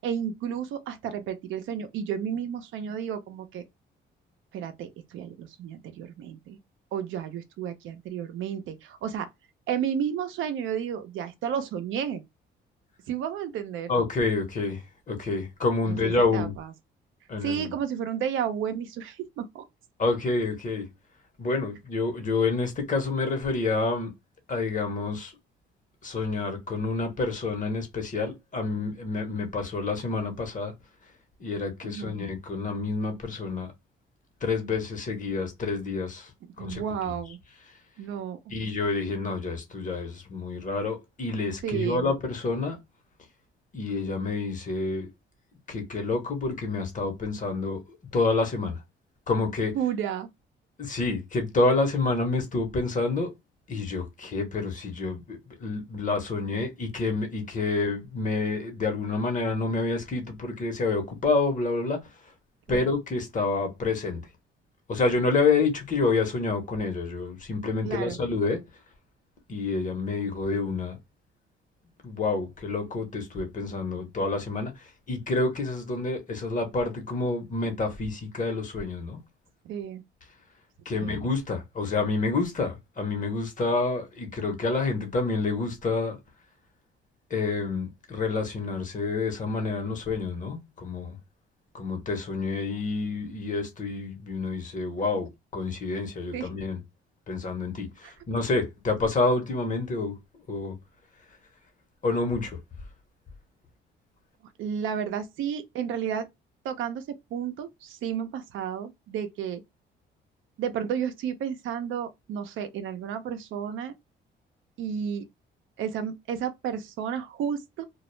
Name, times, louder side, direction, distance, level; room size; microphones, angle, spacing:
voice 1, 0.0-3.6 4.5-6.6 6.9-9.3 9.7-12.2 13.1-13.9 15.9-16.7 17.4-19.6 31.8-32.1 36.6-37.4 38.0-38.4 41.6-42.0 49.7-50.3 62.7-62.8 67.8-68.2 79.6-80.0 80.9-81.2 96.3-96.5 98.0-98.1 104.6-106.3 106.6-109.6 110.6-113.9 114.8-115.3 115.8-117.8, right 8 dB, 80° right, 0.5 m, -32 dB
voice 2, 13.9-14.8 15.1-16.5 17.3-17.7 20.0-20.9 21.4-24.1 24.5-25.3 26.0-30.7 31.4-33.7 34.4-36.3 36.6-36.8 38.5-42.8 43.7-45.1 45.7-47.8 48.1-48.8 49.3-49.8 50.8-53.3 53.7-62.0 62.7-64.2 64.9-68.6 69.5-71.0 72.0-79.2 80.8-86.2 87.3-91.2 91.7-96.8 97.3-100.1 100.5-100.7 102.0-102.6, left 3 dB, 40° left, 1.0 m, -28 dB
2.3 x 2.0 x 3.1 m
cardioid pair, 90°, 20 cm